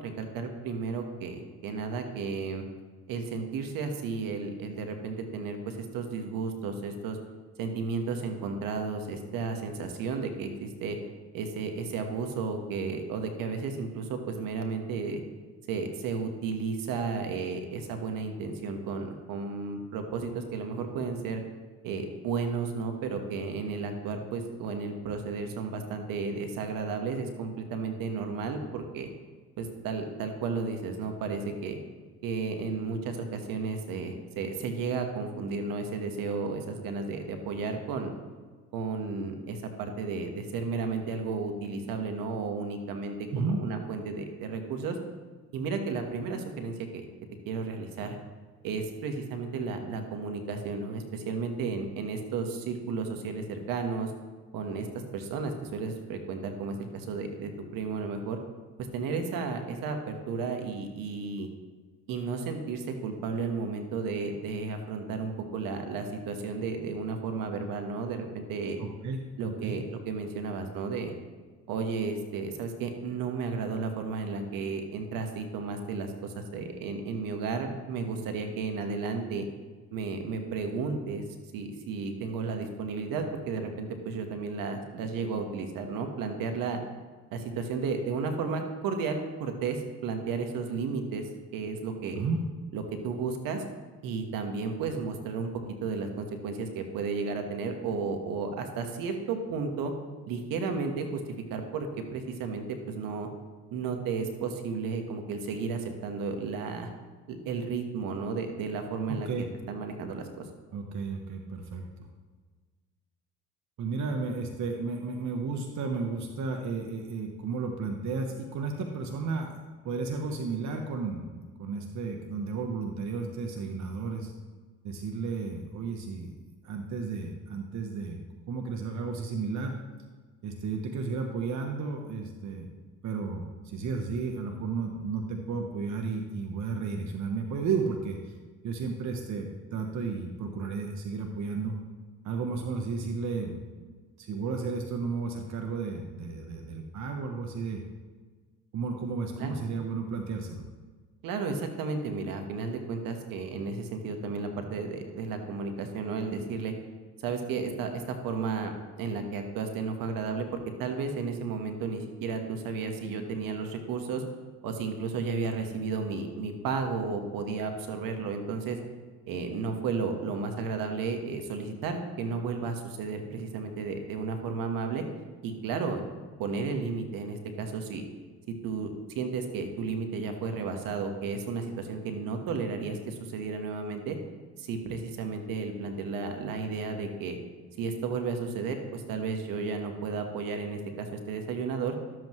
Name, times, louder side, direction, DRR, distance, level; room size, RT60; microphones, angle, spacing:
voice 1, 0.0-2.6 3.1-7.2 7.6-11.0 11.3-15.2 15.7-21.4 21.8-29.1 29.6-31.8 32.2-38.1 38.7-45.0 45.5-47.0 47.4-48.2 48.6-54.1 54.5-54.9 55.1-58.4 58.9-61.5 62.1-68.8 69.4-71.1 71.7-79.5 79.9-81.2 81.5-86.8 87.3-92.2 92.7-93.6 94.0-95.5 95.8-99.9 100.3-101.2 101.5-103.3 103.7-106.9 107.3-109.3 109.7-110.4 149.4-149.6 151.2-156.7 157.2-160.5 160.8-164.2 164.6-168.8 169.3-175.0 175.4-176.0 176.4-178.1 178.6-184.2 184.6-187.4 187.8-192.0, right 4 dB, 70° right, 5 dB, 1.4 m, -33 dB
voice 2, 68.8-69.2 69.6-69.8 92.1-92.4 109.1-109.5 110.7-112.1 113.8-124.3 124.8-126.4 126.6-129.8 130.4-132.7 133.0-138.3 138.6-141.8 142.2-147.8 148.7-150.7, right 4 dB, 50° right, 3 dB, 1.1 m, -33 dB
12.5 x 7.7 x 3.1 m, 1.4 s
supercardioid pair, 80°, 35 cm